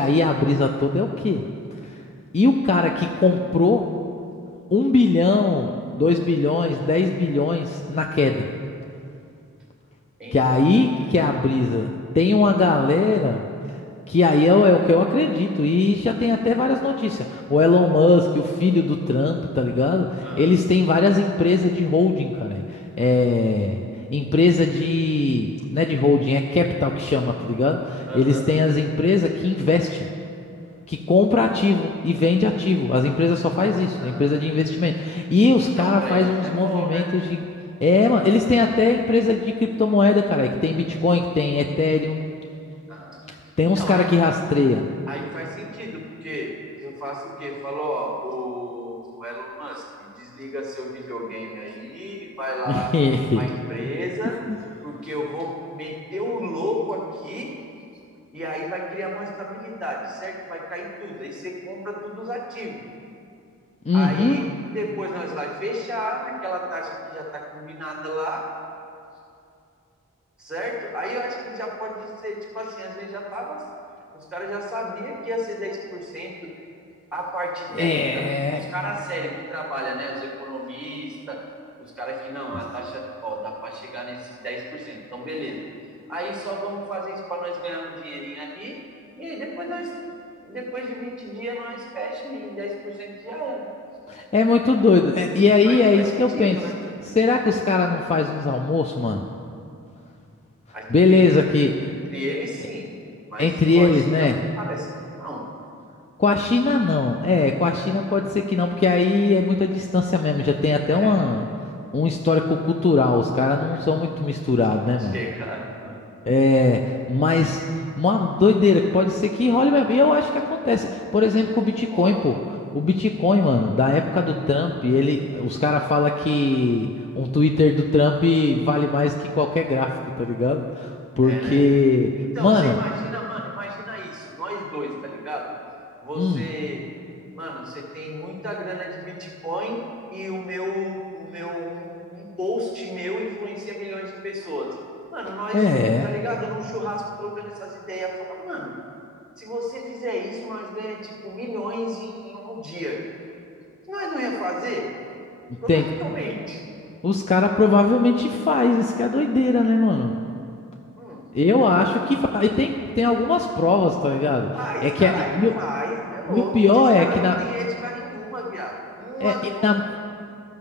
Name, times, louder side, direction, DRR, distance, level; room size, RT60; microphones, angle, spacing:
voice 1, 0.0-1.4 1.9-2.0 2.3-3.9 4.7-8.5 10.3-13.4 14.1-23.8 24.1-30.1 30.9-37.4 37.8-42.2 43.6-44.9 52.7-53.4 63.9-64.4 77.8-78.6 94.1-96.6 97.2-99.3 100.9-101.9 103.4-104.4 106.2-111.4 111.9-115.2 116.3-122.4 122.7-132.1 132.4-132.8 136.2-136.4 145.5-146.1 155.7-155.8 157.0-160.1 161.3-164.5 164.8-165.5 166.3-167.4 169.2-169.3 169.6-170.0, left 3 dB, 30° left, 4 dB, 0.4 m, -20 dB
voice 2, 10.2-10.6 20.2-20.5 28.1-28.5 33.6-34.5 35.8-37.1 42.9-43.2 43.6-44.3 45.1-46.5 46.8-52.9 53.4-54.4 54.8-57.5 58.3-62.9 63.9-68.5 70.4-73.6 74.1-76.5 77.1-81.4 81.8-85.6 86.1-88.8 89.2-89.9 90.4-93.7 95.6-96.8 100.7-102.9 103.3-105.5 110.9-111.2 113.6-113.8 114.7-116.0 121.9-122.3 131.2-131.6 132.2-135.5 136.0-136.8 137.3-139.8 140.1-144.8 145.1-145.7 146.0-148.7 149.4-153.0 153.9-154.9 155.6-156.6 161.0-161.2 164.5-166.7 167.0-169.7, equal, 5° right, -2 dB, 1.8 m, -32 dB
13.0 x 5.6 x 7.0 m, 2.5 s
head